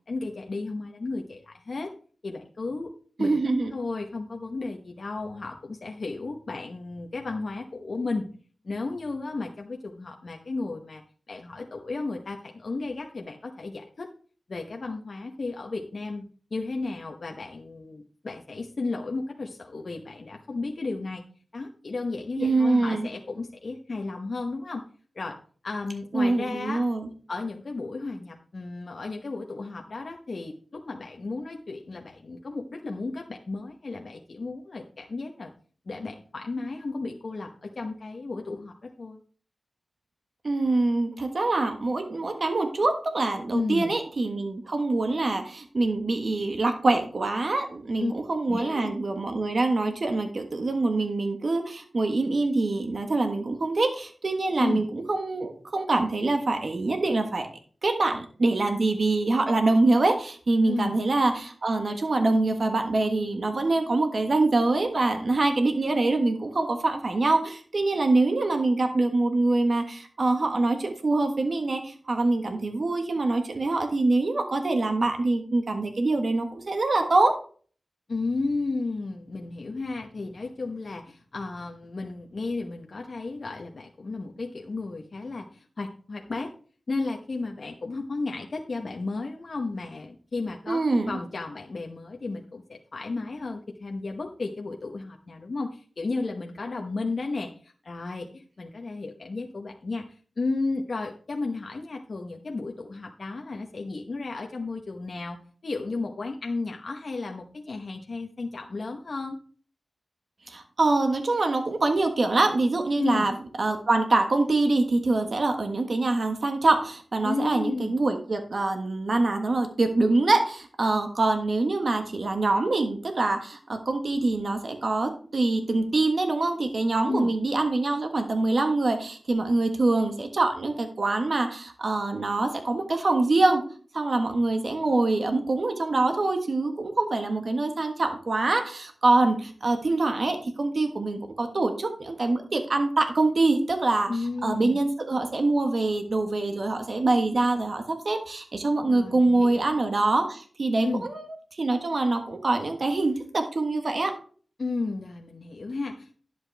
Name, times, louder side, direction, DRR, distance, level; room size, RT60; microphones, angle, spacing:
voice 1, 0.1-1.9 2.2-2.9 3.2-3.4 3.7-8.3 8.6-11.0 11.3-14.1 14.5-21.2 21.5-24.8 25.1-25.4 25.6-26.8 27.3-35.5 35.9-39.2 43.5-43.9 48.0-48.1 48.5-48.9 54.6-54.9 60.7-61.0 78.1-86.5 86.9-109.4 113.0-113.3 117.2-118.0 127.1-127.3 144.1-144.8 148.9-149.8 150.8-151.1 154.6-156.1, left 3 dB, 60° left, 1 dB, 1.0 m, -33 dB
voice 2, 3.2-3.7 22.4-23.1 26.1-27.1 40.4-57.5 57.8-77.3 90.7-91.1 110.5-133.6 133.9-144.1 144.4-154.1, right 2 dB, 55° right, 5 dB, 1.4 m, -25 dB
11.0 x 8.0 x 3.4 m, 0.43 s
wide cardioid pair, 80°, 0 cm